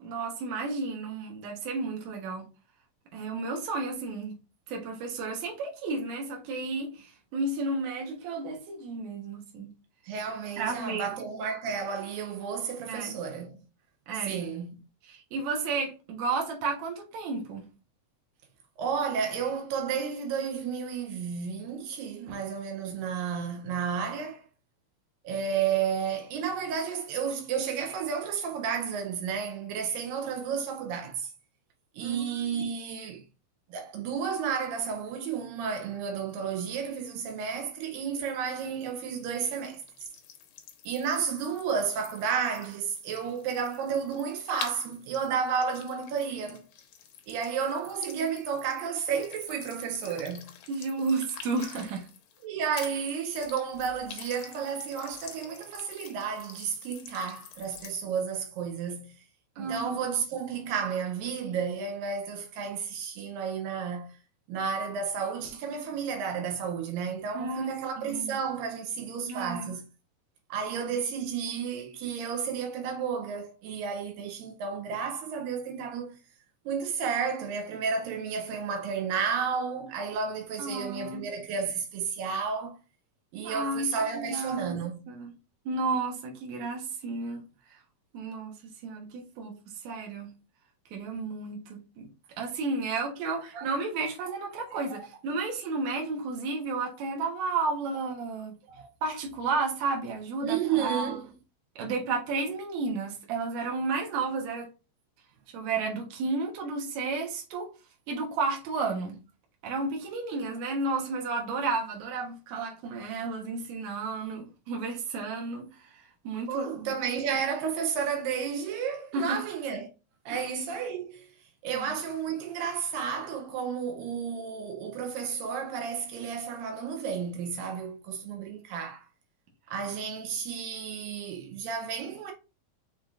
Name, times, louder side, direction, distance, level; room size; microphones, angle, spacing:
voice 1, 0.0-2.5 3.1-4.4 4.7-9.7 10.6-11.1 12.9-13.1 14.1-14.4 15.1-17.7 32.0-32.7 50.7-52.1 59.6-60.0 67.3-67.8 68.1-68.3 69.3-69.7 70.7-70.9 80.6-81.2 83.4-84.8 85.1-85.3 85.7-87.4 87.7-87.8 88.1-88.5 88.8-90.3 90.9-92.1 92.4-98.5 99.0-101.2 101.8-104.7 105.5-107.7 108.1-109.2 109.6-116.9 119.1-119.4 120.3-120.4 121.7-121.9, right 3 dB, 60° right, 2.2 m, -32 dB
voice 2, 10.0-13.6 14.2-14.8 18.8-24.5 25.2-31.3 31.9-33.3 33.7-39.8 40.8-46.6 47.3-50.6 52.4-59.3 59.6-64.2 64.5-69.9 70.5-76.2 76.7-82.8 83.3-85.0 93.5-93.7 94.5-95.1 98.7-98.9 100.4-101.2 116.5-119.9 120.3-121.3 121.6-129.0 129.7-132.3, right 6 dB, 85° right, 2.4 m, -32 dB
sound 1, 38.2-52.5 52.7-58.0, left 9 dB, 80° left, 1.5 m, -48 dB
5.8 x 3.7 x 2.4 m
omnidirectional pair, 4.0 m